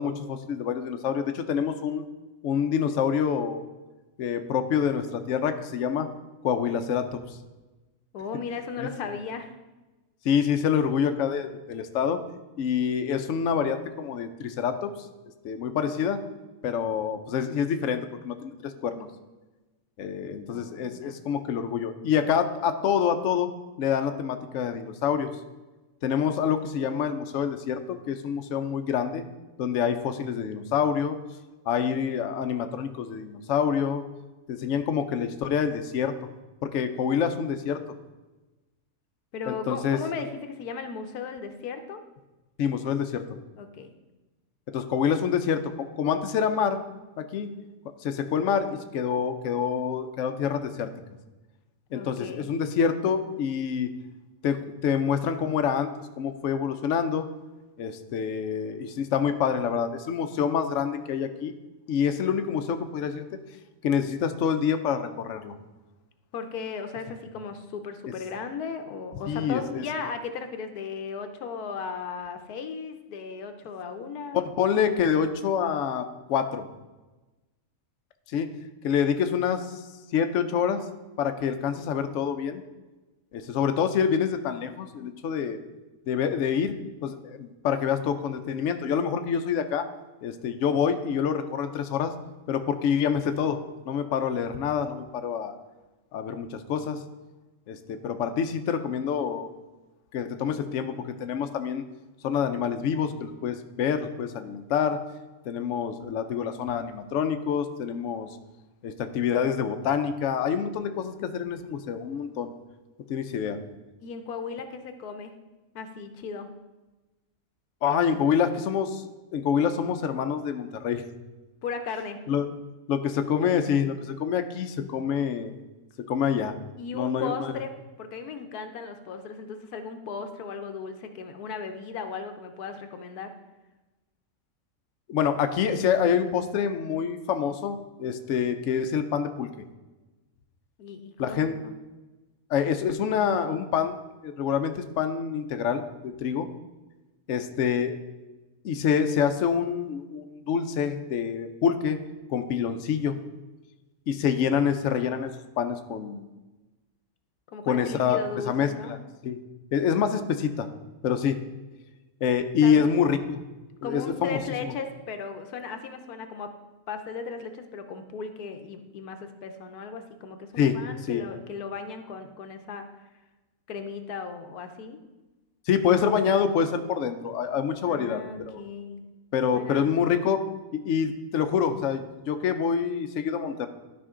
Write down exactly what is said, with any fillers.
muchos fósiles de varios dinosaurios. De hecho, tenemos un, un dinosaurio eh, propio de nuestra tierra que se llama Coahuilaceratops. Oh, mira, eso no lo sabía. Sí, sí, es el orgullo acá de, del estado. Y es una variante como de Triceratops, este, muy parecida, pero pues es, es diferente porque no tiene tres cuernos. Eh, entonces es, es como que el orgullo. Y acá a todo, a todo le dan la temática de dinosaurios. Tenemos algo que se llama el Museo del Desierto, que es un museo muy grande, donde hay fósiles de dinosaurio, hay animatrónicos de dinosaurio, te enseñan como que la historia del desierto, porque Coahuila es un desierto. Pero, entonces, ¿cómo me dijiste que se llama el Museo del Desierto? Sí, Museo del Desierto. Ok. Entonces, Coahuila es un desierto. Como antes era mar, aquí se secó el mar y quedó, quedó, quedaron tierras desérticas. Entonces, okay, es un desierto y te, te muestran cómo era antes, cómo fue evolucionando. Este, y sí, está muy padre, la verdad. Es el museo más grande que hay aquí y es el único museo que podría decirte que necesitas todo el día para recorrerlo. Porque, o sea, es así como súper, súper grande, o, o sí, sea, todo el día, ¿a qué te refieres? ¿De ocho a seis? ¿De ocho a una? Ponle que de ocho a cuatro, ¿sí? Que le dediques unas siete, ocho horas para que alcances a ver todo bien. Este, sobre todo si vienes de tan lejos, el hecho de, de, ver, de ir, pues, para que veas todo con detenimiento. Yo a lo mejor que yo soy de acá, este, yo voy y yo lo recorro en tres horas, pero porque yo ya me sé todo. No me paro a leer nada, no me paro a... a ver muchas cosas, este, pero para ti sí te recomiendo que te tomes el tiempo porque tenemos también zona de animales vivos que los puedes ver, los puedes alimentar, tenemos la, digo, la zona de animatrónicos, tenemos este, actividades de botánica, hay un montón de cosas que hacer en ese museo, un montón, no tienes idea. ¿Y en Coahuila qué se come? Así, chido. Ay, en Coahuila, aquí somos, en Coahuila somos hermanos de Monterrey. Pura carne. Lo, lo que se come, sí, lo que se come aquí se come... se come allá. Y un no, no postre, no porque a mí me encantan los postres, entonces algún postre o algo dulce, que me, una bebida o algo que me puedas recomendar. Bueno, aquí sí hay un postre muy famoso, este, que es el pan de pulque. ¿Y la gente es, es una, un pan, regularmente es pan integral de trigo, este, y se, se hace un, un dulce de pulque con piloncillo. Y se llenan, se rellenan esos panes con, con esa, esa mezcla. ¿No? Sí. Es, es más espesita, pero sí. Eh, y es muy rico. Como es un tres leches, pero suena, así me suena como a pastel de tres leches, pero con pulque y, y más espeso, ¿no? Algo así, como que es un sí, pan sí. Que, lo, que lo bañan con, con esa cremita o, o así. Sí, puede ser bañado, puede ser por dentro. Hay, hay mucha variedad, ah, pero... Okay. Pero, pero es muy rico y, y te lo juro, o sea, yo que voy seguido a Monterrey,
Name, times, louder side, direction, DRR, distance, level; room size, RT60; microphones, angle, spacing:
voice 1, 0.0-2.0 2.4-3.6 4.2-6.1 6.4-7.2 8.8-8.9 10.2-12.2 12.6-14.9 15.4-16.2 16.6-19.1 20.0-23.5 23.8-25.3 26.0-27.8 28.1-29.2 29.6-31.2 31.7-34.0 34.5-36.3 36.6-37.8 39.5-40.0 42.6-43.3 44.7-46.8 47.2-47.5 48.0-50.9 51.9-53.9 54.4-55.9 56.2-57.3 57.8-61.5 61.9-63.4 63.8-65.5 69.3-69.8 74.3-76.7 78.3-78.5 78.8-79.8 80.1-80.8 81.2-82.6 83.3-85.6 86.1-86.7 87.0-89.9 90.2-92.1 92.5-93.6 93.9-95.5 96.1-97.0 97.7-99.5 100.1-101.8 102.2-105.0 105.5-108.3 108.8-112.5 113.1-113.6 117.8-121.0 122.3-122.5 122.9-125.6 126.1-126.6 126.9-127.5 135.1-139.5 141.2-141.6 142.5-144.0 144.2-146.5 147.3-148.0 148.6-152.0 152.3-153.2 154.1-155.3 155.6-156.3 157.7-158.2 158.5-159.0 159.2-159.4 159.7-160.7 161.0-161.4 162.2-163.4 163.8-164.7 170.6-170.8 171.1-171.3 175.7-178.2 178.5-178.6 179.3-180.4 180.8-183.7, left 7 dB, 65° left, 7 dB, 0.9 m, -26 dB
voice 2, 8.1-9.5 20.5-21.2 39.3-42.0 43.6-43.9 51.9-52.5 66.3-74.4 114.0-115.3 115.7-116.5 121.6-122.2 126.8-127.7 128.0-133.3 140.8-141.7 157.5-159.0 162.6-162.8 163.8-166.5 166.9-172.9 173.7-175.0 177.9-179.0 179.5-179.9, left 5 dB, 85° left, 7 dB, 1.3 m, -36 dB
12.5 x 5.2 x 3.7 m, 1.1 s
omnidirectional pair, 1.6 m